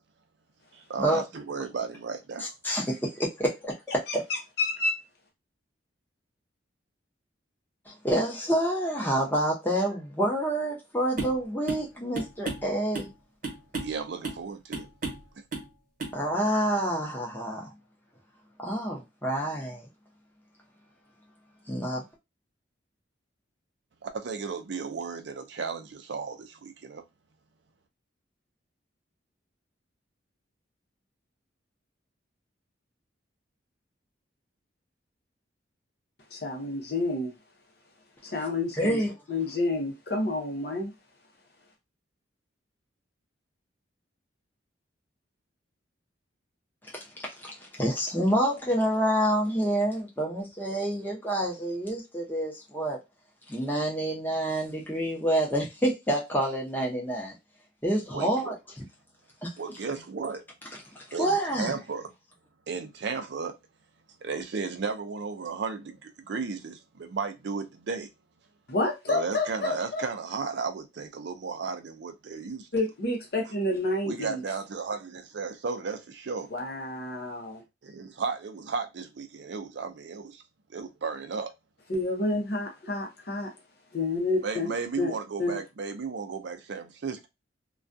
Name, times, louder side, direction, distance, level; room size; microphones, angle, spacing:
voice 1, 0.7-2.5 13.8-14.9 24.0-27.0 58.1-58.5 59.6-60.4 61.1-62.1 62.7-63.6 64.2-68.1 69.1-72.7 74.0-76.5 77.8-80.4 80.7-81.5 84.4-87.3, right 5 dB, 65° right, 0.4 m, -34 dB
voice 2, 2.6-4.2 7.9-13.1 16.1-17.7 18.6-19.9 21.7-22.0 38.8-39.1 47.2-53.0 53.5-57.3 57.8-58.5 59.4-59.5 61.0-61.7, right 1 dB, 10° left, 0.7 m, -28 dB
voice 3, 4.6-5.0 36.3-37.3 38.3-39.0 39.3-40.9 68.7-70.0 72.7-74.4 76.5-77.6 81.9-83.5 83.9-84.7 85.0-85.1 85.4-85.6, left 2 dB, 55° left, 0.7 m, -29 dB
sound 1, 11.2-11.4 11.7-11.9 12.2-13.1 13.4-14.0 14.2-14.5 14.7-15.3 15.5-15.7 16.0-16.2, right 3 dB, 45° right, 0.8 m, -34 dB
2.3 x 2.2 x 2.5 m
head